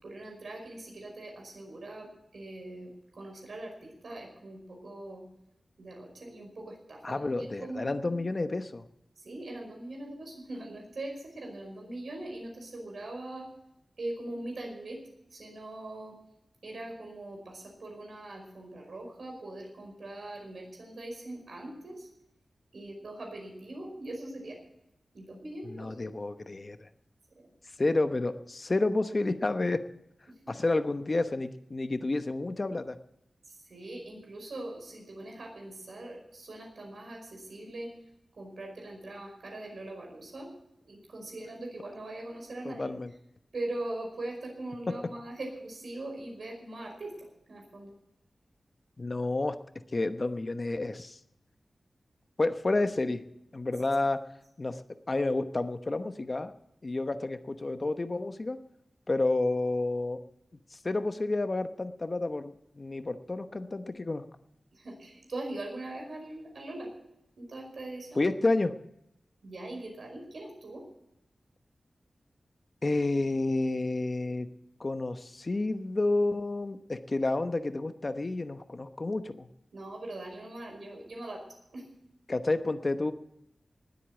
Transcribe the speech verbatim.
por una entrada que ni siquiera te asegura eh, conocer al artista, es como un poco derroche y un poco estafa. Ah, pero de verdad como... eran dos millones de pesos. Sí, eran dos millones de pesos, no, no estoy exagerando, eran dos millones y no te aseguraba eh, como un meet and greet, sino era como pasar por una alfombra roja, poder comprar merchandising antes y dos aperitivos y eso sería. ¿Y dos millones? No te puedo creer. Sí. Cero, pero cero posibilidad de hacer algún día eso, ni, ni que tuviese mucha plata. Sí, incluso si te pones a pensar, suena hasta más accesible comprarte la entrada más cara de Lollapalooza, y considerando que igual no vaya a conocer a Totalmente. nadie, pero puede estar como un lado más exclusivo y ves más artistas en el fondo. No, es que dos millones es fue- fuera de serie. En Sí, verdad, no sé, a mí me gusta mucho la música y yo hasta que escucho de todo tipo de música, pero cero posibilidad de pagar tanta plata por ni por todos los cantantes que conozco. ¿tú has ido alguna vez al, al Lola en toda esta Fui edición? este año. Ya, ¿y qué tal? ¿Quién estuvo? Eh, conocido. Es que la onda que te gusta a ti, yo no conozco mucho, po. No, pero dale nomás, yo, yo me adapto. ¿Cachai? Ponte tú.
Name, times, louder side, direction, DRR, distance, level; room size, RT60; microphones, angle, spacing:
voice 1, 0.0-5.3 5.8-8.2 9.2-13.5 14.0-15.0 15.3-16.2 16.6-22.1 22.7-24.6 25.1-26.0 27.3-27.5 30.3-30.4 33.4-37.9 38.4-40.5 40.9-42.9 43.5-47.9 64.7-66.9 67.4-68.2 69.4-70.9 79.7-81.5 81.7-81.9, right 2 dB, 70° right, 1 dB, 5.2 m, -41 dB
voice 2, 7.0-8.8 25.7-26.8 27.8-29.8 30.5-33.0 42.6-43.1 49.0-49.6 49.9-51.2 52.4-53.2 53.5-54.2 54.6-54.8 55.1-56.5 56.8-58.6 59.1-60.2 60.8-64.2 68.2-68.7 72.8-74.5 74.8-79.5 82.3-83.1, left 2 dB, 35° left, 9 dB, 1.0 m, -30 dB
19.5 x 8.3 x 8.2 m, 0.82 s
wide cardioid pair, 120°, 0 cm